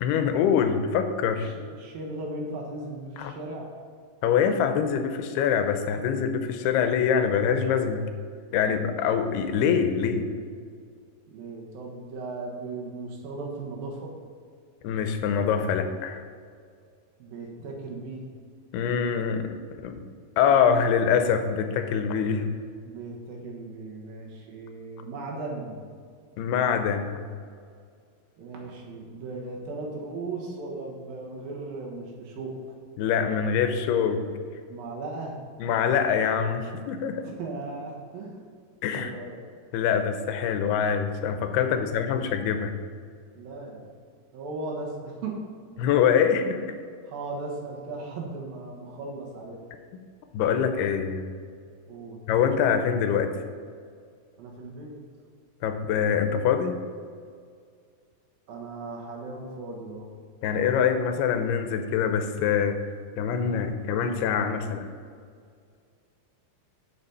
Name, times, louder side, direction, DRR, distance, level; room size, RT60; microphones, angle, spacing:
voice 1, 0.0-1.5 3.2-3.3 4.2-8.1 8.5-10.3 14.8-16.2 18.7-19.4 19.8-20.0 20.4-22.5 26.4-27.2 33.0-34.2 35.6-37.3 38.8-39.1 39.7-42.7 45.8-46.7 50.3-51.2 52.3-53.3 55.6-56.8 60.4-62.8 63.2-64.9, left 7 dB, 90° left, 7 dB, 2.7 m, -24 dB
voice 2, 1.4-3.7 11.3-14.1 17.2-18.3 22.8-25.8 28.4-32.5 34.7-35.4 37.2-38.4 39.0-39.4 43.3-43.9 44.3-45.5 47.1-49.6 51.9-52.2 54.4-55.0 58.5-60.1, right 3 dB, 70° right, -1 dB, 3.0 m, -37 dB
8.1 x 6.9 x 5.5 m, 2.1 s
omnidirectional pair, 4.6 m